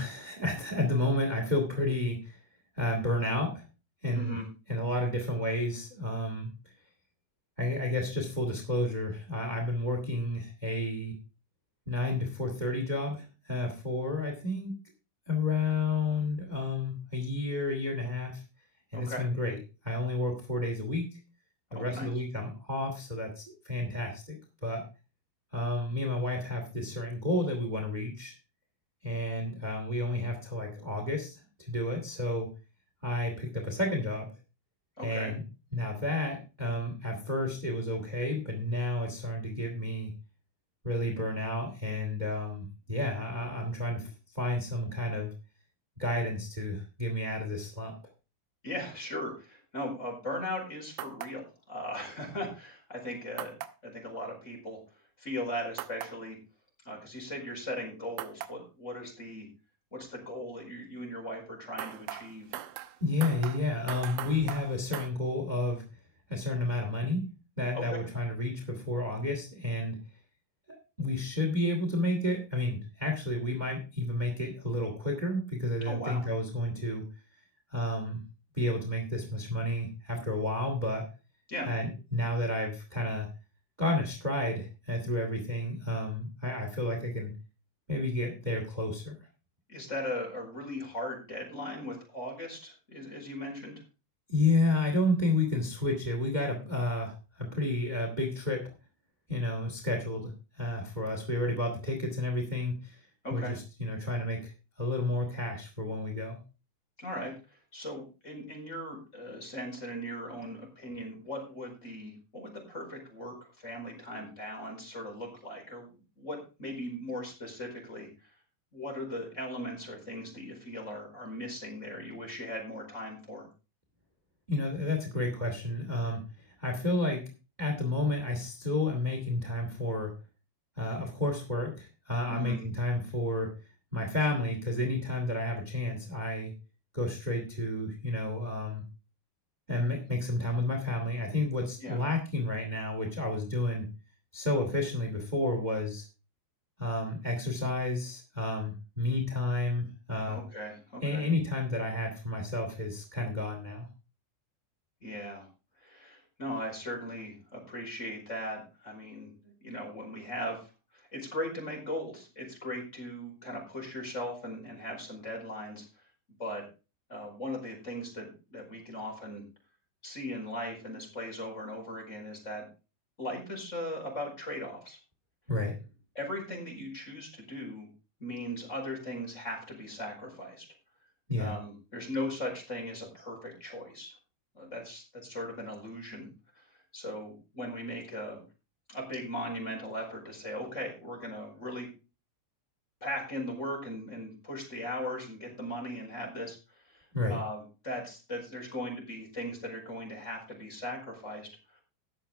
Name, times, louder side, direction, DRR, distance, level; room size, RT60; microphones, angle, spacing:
voice 1, 0.0-2.4 2.7-3.6 4.0-4.4 4.7-6.5 7.6-11.1 11.8-14.7 15.3-18.4 18.9-19.6 19.8-21.1 21.7-24.4 24.6-24.8 25.5-28.3 29.0-32.5 33.0-34.3 35.0-35.4 35.7-40.1 40.8-44.1 44.3-45.3 46.0-47.9 63.0-65.8 66.3-67.3 67.6-70.0 71.0-77.0 77.7-78.2 78.5-81.0 81.6-83.3 83.8-87.3 87.9-89.2 94.3-98.7 99.3-102.9 103.3-104.5 104.8-106.4 124.5-126.2 126.6-127.3 127.6-130.1 130.7-133.5 133.9-136.5 136.9-138.8 139.7-143.9 144.3-146.0 146.8-150.4 151.0-153.9 175.5-175.7 181.3-181.5 197.1-197.4, left 2 dB, 25° right, 3 dB, 1.0 m, -31 dB
voice 2, 4.1-4.5 18.9-19.2 21.7-22.1 35.0-35.3 48.6-53.5 53.8-54.8 55.2-56.4 56.8-59.5 59.9-62.5 67.7-68.0 75.8-76.2 81.5-81.7 89.7-93.7 103.2-103.6 107.0-118.3 118.7-123.5 132.3-132.6 141.8-142.0 150.3-151.3 155.0-155.5 155.8-166.1 166.4-166.6 167.1-169.4 170.0-172.6 173.2-175.0 176.1-177.9 178.2-180.6 181.4-184.1 184.5-186.3 186.7-188.4 188.9-191.9 193.0-201.8, left 1 dB, 15° left, 0 dB, 4.6 m, -38 dB
sound 1, 51.0-51.3 53.4-53.7 55.8-56.1 58.2-58.5 61.8-65.1, right 13 dB, 75° right, 3.1 m, -39 dB
19.0 x 7.1 x 3.5 m, 0.31 s
omnidirectional pair, 5.7 m